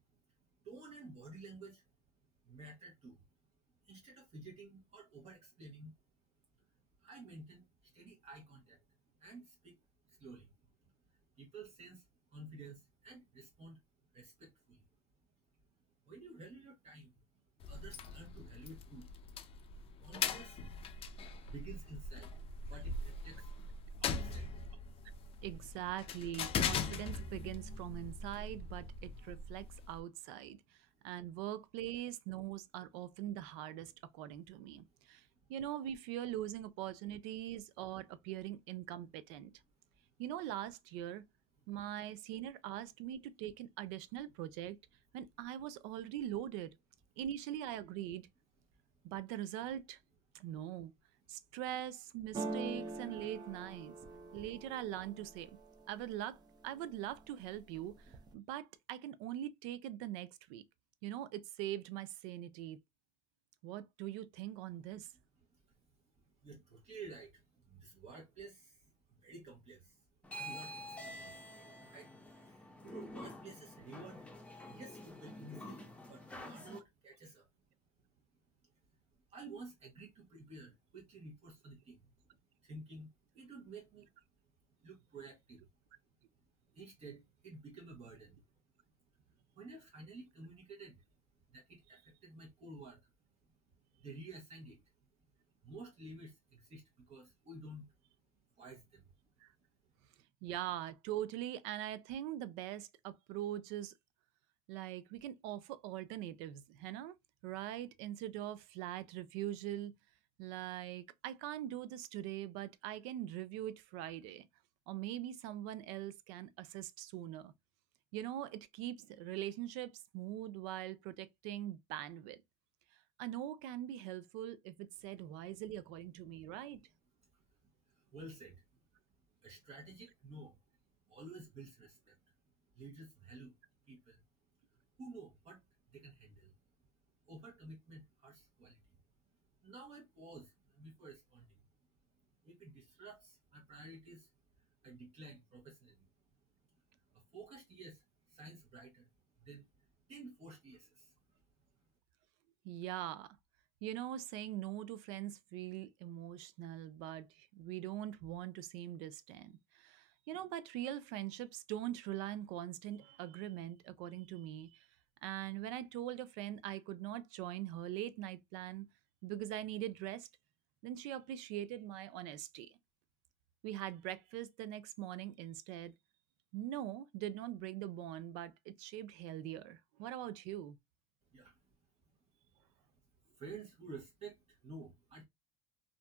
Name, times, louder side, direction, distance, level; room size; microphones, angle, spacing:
voice 1, 0.6-1.8 2.4-3.2 3.8-5.9 7.0-10.5 10.8-13.8 14.1-14.8 16.1-17.2 17.7-19.1 20.0-20.7 21.4-23.6 23.9-24.6 65.5-65.8 66.2-70.0 70.3-71.5 71.9-74.3 74.6-77.5 79.3-82.1 82.6-83.1 83.4-84.1 84.8-85.7 86.7-88.4 89.2-91.0 91.5-93.1 93.9-94.9 95.6-97.9 98.6-99.1 127.3-127.4 127.9-128.6 129.4-130.6 131.1-132.2 132.7-133.6 133.9-134.2 135.0-136.5 137.3-139.0 139.6-141.6 142.4-144.3 144.6-146.0 147.1-149.1 149.4-151.4 181.3-181.6 183.2-185.3, right 3 dB, 45° right, 1.1 m, -53 dB
sound 1, 17.6-30.0, left 5 dB, 40° left, 0.4 m, -41 dB
voice 2, 25.4-30.6 31.0-35.2 35.5-39.5 40.2-41.2 41.7-44.8 45.1-46.8 47.2-48.3 49.0-50.0 50.3-50.9 51.3-53.9 54.3-55.5 55.9-56.4 56.6-60.6 61.0-62.8 63.6-65.1 99.4-99.5 100.4-103.9 104.7-107.2 107.4-109.9 110.4-114.5 114.9-117.5 118.1-122.4 123.2-126.8 152.6-153.4 153.8-164.9 165.2-168.9 169.2-170.3 170.8-172.7 173.6-175.9 176.5-180.8, right 12 dB, 80° right, 0.4 m, -42 dB
sound 2, 52.3-56.2 56.7-57.3 57.6-58.3, right 2 dB, 25° right, 0.7 m, -44 dB
sound 3, 70.2-76.8, equal, 10° left, 0.7 m, -49 dB
2.6 x 2.5 x 2.2 m
supercardioid pair, 100°, 15 cm